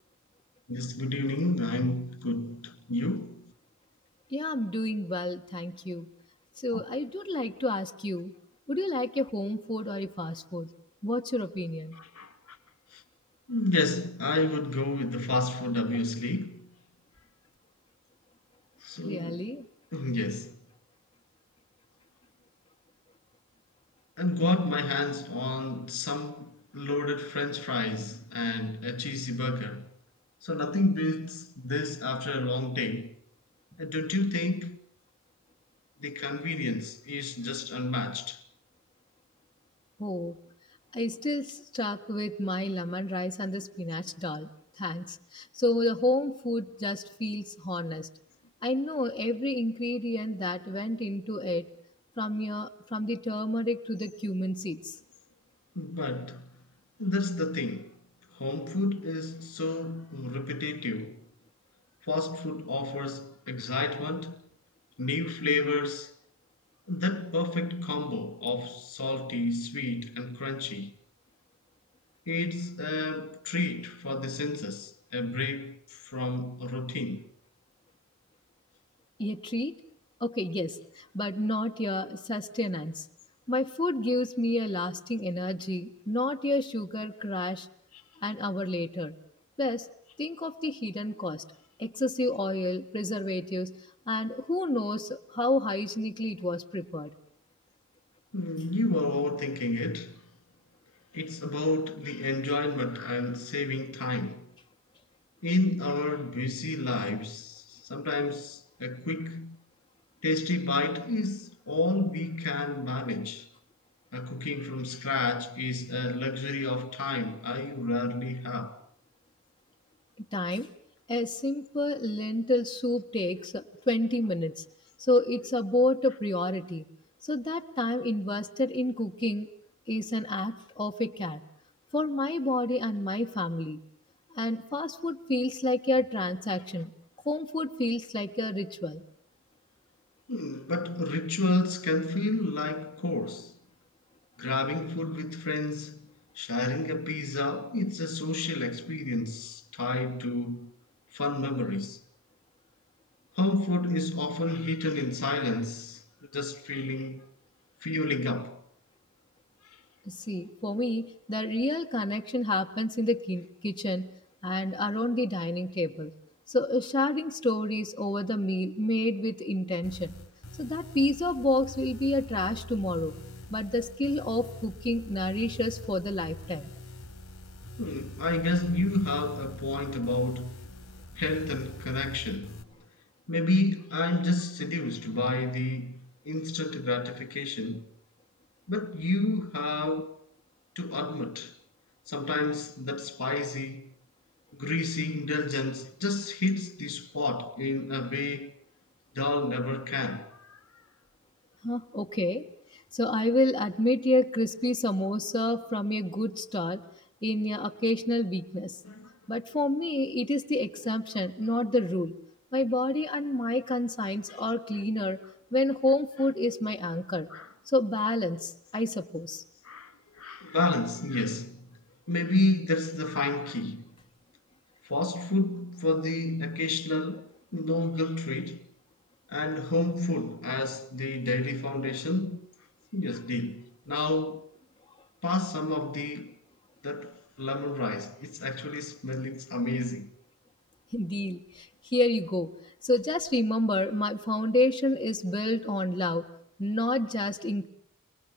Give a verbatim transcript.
Yes, good evening. I'm good. You? Yeah, I'm doing well, thank you. So, I would like to ask you, would you like a home food or a fast food? What's your opinion? Yes, I would go with the fast food, obviously. So, Really? yes. And got my hands on some loaded french fries and a cheesy burger. So, nothing beats this after a long day. And don't you think the convenience is just unmatched? Oh, I still stuck with my lemon rice and the spinach dal. Thanks. So, the home food just feels honest. I know every ingredient that went into it, from your from the turmeric to the cumin seeds. But that's the thing. Home food is so repetitive. Fast food offers excitement, new flavors, that perfect combo of salty, sweet, and crunchy. It's a treat for the senses, a break from routine. A treat? Okay, yes, but not a sustenance. My food gives me a lasting energy, not a sugar crash an hour later. Plus, think of the hidden cost excessive oil, preservatives, and who knows how hygienically it was prepared. Mm, You are overthinking it. It's about the enjoyment and saving time. In our busy lives, sometimes a quick, tasty bite is all we can manage. Uh, cooking from scratch is a luxury of time I rarely have. Time, a simple lentil soup takes twenty minutes. So it's about a priority. So that time invested in cooking is an act of a care for my body and my family. And fast food feels like a transaction. Home food feels like a ritual. Hmm, But rituals can feel like chores. Grabbing food with friends, sharing a pizza, it's a social experience tied to fun memories. Home food is often eaten in silence, just feeling fueling up. See, for me, the real connection happens in the ki- kitchen and around the dining table. So, uh, sharing stories over the meal made with intention. So, that pizza box will be a trash tomorrow, but the skill of cooking nourishes for the lifetime. Hmm, I guess you have a point about health and connection. Maybe I'm just seduced by the instant gratification, but you have to admit sometimes that spicy, greasy indulgence just hits the spot in a way dal never can. Huh, okay. So I will admit a crispy samosa from a good stall in a occasional weakness. But for me, it is the exception, not the rule. My body and my conscience are cleaner when home food is my anchor. So balance, I suppose. Balance, yes. Maybe that's the fine key. Fast food for the occasional no guilt treat, and home food as the daily foundation. Yes, deal. Now pass some of the that lemon rice. It's actually smelling amazing. Deal. Here you go. So just remember, my foundation is built on love, not just in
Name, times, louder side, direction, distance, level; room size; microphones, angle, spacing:
voice 1, 0.7-3.4 6.7-6.8 11.9-12.6 12.9-13.0 13.5-16.7 18.8-19.5 19.9-20.5 24.2-29.9 30.4-33.1 33.8-34.8 36.0-38.4 55.7-56.5 57.0-57.9 58.3-61.2 62.1-64.4 65.0-66.1 66.9-70.9 72.3-77.2 87.9-88.0 98.3-100.2 101.1-104.5 105.4-109.6 110.2-113.5 114.1-118.7 136.5-136.6 140.3-143.5 144.4-146.1 146.4-150.7 151.1-152.0 153.3-156.0 156.3-157.3 157.8-158.6 177.8-180.6 181.1-182.6 183.3-187.8 188.7-190.2 190.8-191.5 192.1-193.9 194.6-198.5 199.1-200.6 208.8-209.1 214.3-214.4 217.3-217.5 219.6-219.9 220.2-221.7 222.1-223.8 224.8-228.7 229.3-232.5 232.9-234.5 235.2-236.3 236.8-240.1, left 2 dB, 80° left, 2.8 m, -30 dB
voice 2, 4.3-6.1 6.6-8.3 8.7-10.7 11.0-12.0 19.0-19.7 40.0-40.4 40.9-44.5 44.8-48.1 48.6-51.7 52.2-54.9 79.2-79.8 80.2-83.0 83.5-87.7 88.2-89.1 89.6-89.9 90.2-91.4 91.8-93.8 94.1-97.1 120.3-120.7 121.1-124.6 125.1-126.8 127.3-129.5 129.9-131.4 131.9-133.8 134.3-136.9 137.2-139.0 160.0-164.1 164.4-166.1 166.5-170.1 170.6-173.1 173.5-176.7 201.6-202.4 202.9-206.8 207.2-208.8 209.3-212.1 212.5-215.2 215.5-217.3 217.7-219.4 240.9-241.7 241.9-242.5 242.8-246.3 246.6-247.7, left 1 dB, 20° left, 1.7 m, -29 dB
sound 1, 169.8-182.6, left 1 dB, 65° left, 4.7 m, -44 dB
30.0 x 20.0 x 8.1 m
head